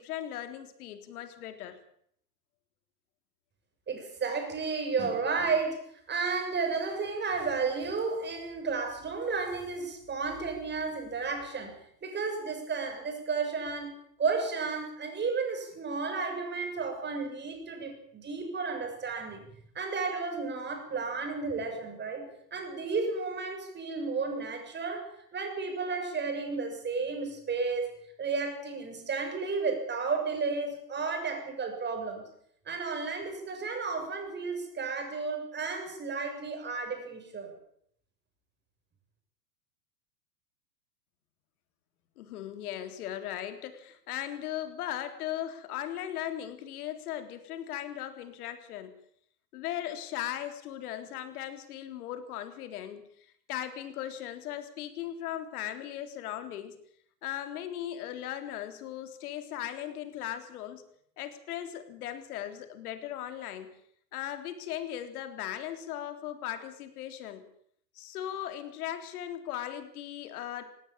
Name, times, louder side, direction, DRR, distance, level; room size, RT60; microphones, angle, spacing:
voice 1, 0.0-1.8 42.2-48.9 49.5-53.0 53.5-56.7 57.2-60.8 61.2-63.7 64.1-67.5 68.0-70.6, left 11 dB, 60° left, 8 dB, 3.8 m, -38 dB
voice 2, 3.9-5.8 6.1-19.4 19.8-27.9 28.2-32.2 32.7-37.5, right 4 dB, 20° right, 5 dB, 6.9 m, -33 dB
18.5 x 17.5 x 8.9 m, 0.67 s
hypercardioid pair, 105°, 49 cm